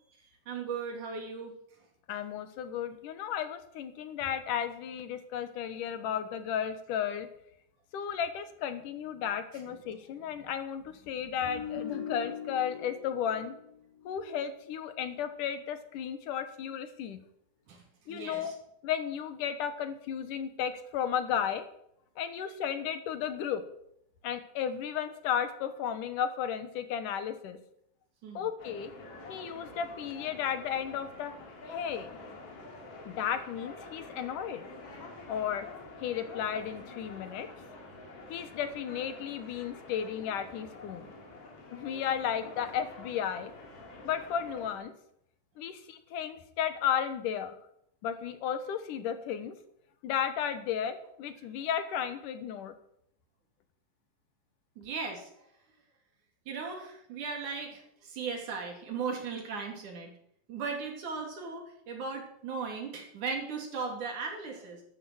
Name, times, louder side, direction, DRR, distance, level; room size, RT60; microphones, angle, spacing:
voice 1, 0.5-1.5 11.8-12.0 17.7-17.8 18.1-18.5 28.2-28.5 54.8-55.3 56.5-60.1 60.5-64.8, right 5 dB, 65° right, 2 dB, 4.3 m, -37 dB
voice 2, 2.1-7.3 7.9-13.5 14.1-17.2 18.1-18.5 18.8-21.6 22.2-23.6 24.2-27.6 28.3-28.9 29.3-31.3 31.7-32.1 33.1-34.6 35.3-35.7 36.0-37.5 38.3-41.1 41.7-43.5 44.0-44.9 45.6-47.6 48.0-49.5 50.0-52.7, left 8 dB, 75° left, 10 dB, 2.6 m, -34 dB
sound 1, 11.4-14.7 15.0-15.2, left 8 dB, 30° left, 3.0 m, -42 dB
Airport Ambience Mexico, 28.6-44.8, left 2 dB, 45° left, 3.1 m, -47 dB
12.5 x 11.0 x 7.8 m, 0.74 s
omnidirectional pair, 3.9 m